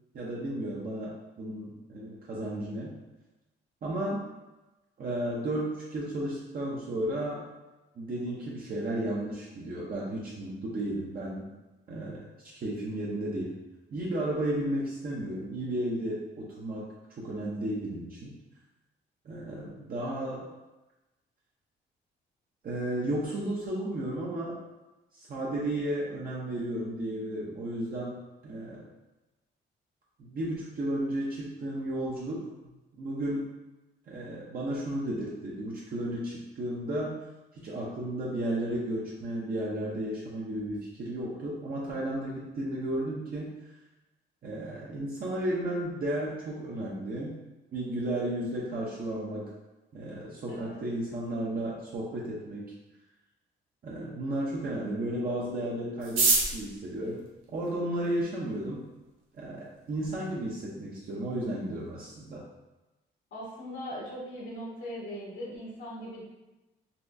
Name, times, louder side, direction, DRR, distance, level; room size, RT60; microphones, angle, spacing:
voice 1, 0.1-3.0 3.8-4.2 5.0-7.4 8.0-11.5 11.9-13.6 13.9-16.8 17.1-18.3 19.2-20.5 22.6-24.6 25.1-28.8 30.2-32.4 32.9-33.5 34.1-37.2 37.5-43.5 44.4-47.4 47.7-49.5 49.9-52.7 53.8-57.2 57.5-58.8 59.4-62.4, right 1 dB, 50° right, -5 dB, 0.7 m, -33 dB
voice 2, 50.5-50.8 63.3-66.2, equal, 75° left, -6 dB, 1.1 m, -40 dB
sound 1, 56.0-58.2 59.0-59.1 59.4-59.5 59.7-60.2 60.5-60.6 60.8-61.2 61.6-61.7 62.1-62.4, right 3 dB, 85° right, 0.7 m, -28 dB
4.1 x 2.4 x 2.6 m, 1.1 s
cardioid pair, 90°, 20 cm